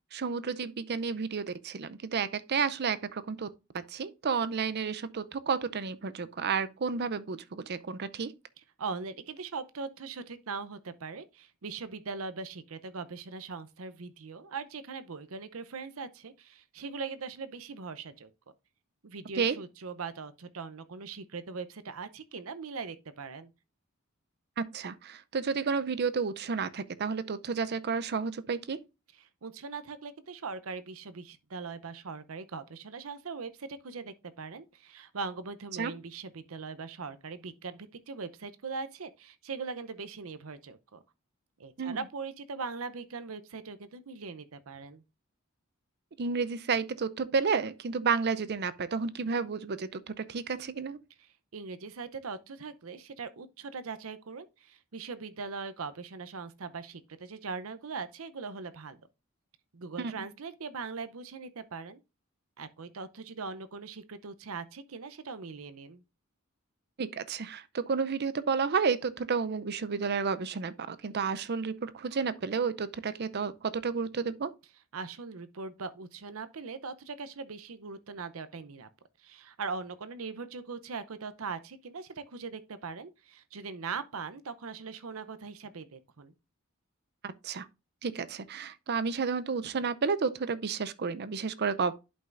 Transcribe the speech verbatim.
সমুদ্রজীব বিজ্ঞান নিয়ে ভিডিও দেখছিলাম, কিন্তু এক একটাই আসলে এক এক রকম তথ্য পাচ্ছি। তো অনলাইনের এসব তথ্য কতটা নির্ভরযোগ্য আর কোন ভাবে বুঝবো যে কোনটা ঠিক? অনলাইনে কিন্তু সব তথ্য সঠিক নাও হতে পারে। বিশ্ববিদ্যালয় বা স্বীকৃত গবেষণা সংস্থার ভিডিও আর যেখানে বৈজ্ঞানিক রেফারেন্স আছে, সেগুলো কিন্তু আসলে বেশি ভরসাযোগ্য। ভিডিওর ওকে। সূত্র বা তথ্যটা অন্য কোনো স্বীকৃত ওয়েবসাইটে আছে কিনা মিলাই দেখতে পারেন। আচ্ছা, তো যদি কোনো ভিডিওতে উৎস না থাকে তাহলে তথ্য যাচাই করার সহজ উপায় কি? উৎস না থাকলে কিন্তু সরকারি বিশ্ববিদ্যালয় বা সরকারি গবেষণা সংস্থার ওয়েবসাইটে খুঁজে দেখতে পারেন। বঙ্গবন্ধু আচ্ছা। মেরিন বিশ্ববিদ্যালয় বা সরকারি বিজ্ঞান ভিত্তিক যে ওয়েবসাইটগুলো আছে, সেগুলো কিন্তু বেশি নির্ভরযোগ্য। হুম। এছাড়া পরিচিত বাংলা বিজ্ঞান ওয়েবসাইটেও কিন্তু মিলিয়ে নিতে পারেন। ইংরেজি সাইটে তথ্য পেলে কিন্তু বাংলায় যদি না পায় তখন কিভাবে বুঝবো যে তথ্যটা ঠিক আছে কিনা? ইংরেজি সাইটে তথ্য থাকলে সেটার উৎসটা যাচাই করুন। বিশ্ববিদ্যালয়, গবেষণা সংস্থা বা স্বীকৃত যে জার্নালগুলো আছে, এগুলো হলে ভালো। গুগল হুম। ট্রান্সলেট দিয়ে বাংলায় বুঝে নিতে পারেন। একই তথ্য যদি অন্য কোনো স্বীকৃত উৎসে আছে কিনা সেটাও মিলিয়ে নিন। ঠিক আছে। তো কোনো ভিডিওতে বলা হয় এই তথ্যটা অমুক বিশ্ববিদ্যালয়ের গবেষণায় পাওয়া, কিন্তু আসল রিপোর্ট খুঁজে না পেলে ওই তথ্যটাকে ত- কতটা গুরুত্ব দেব? আসল রিপোর্ট বা উৎস না পেলে তথ্যটাকে আসলে বেশি গুরুত্ব না দেওয়াটাই নিরাপদ। আর অন্য কোনো নির্ভরযোগ্য উৎসে একই তথ্য আছে কিনা সেটা খুঁজে দেখতে পারেন। যদি না পান, তখন আসলে শোনা কথা হিসাবেই দেখুন। আচ্ছা, ঠিক আছে। তো আমি সাধারণত উৎস না পেলে তথ্যটা বিশ্বাস করি না। বিশেষ করে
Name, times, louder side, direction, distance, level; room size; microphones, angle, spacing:
voice 1, 0.1-3.5 3.9-8.3 19.4-19.6 24.6-28.8 35.8-35.9 41.8-42.0 46.2-51.0 60.0-60.1 67.0-74.5 87.2-87.7 88.0-91.9, right 5 dB, 50° right, 0.5 m, -31 dB
voice 2, 8.8-18.3 19.0-23.5 29.2-41.0 41.6-45.0 51.5-59.0 59.7-62.0 62.6-66.0 74.9-78.9 79.2-86.3, right 4 dB, 90° right, 0.7 m, -40 dB
11.0 x 5.5 x 2.5 m
head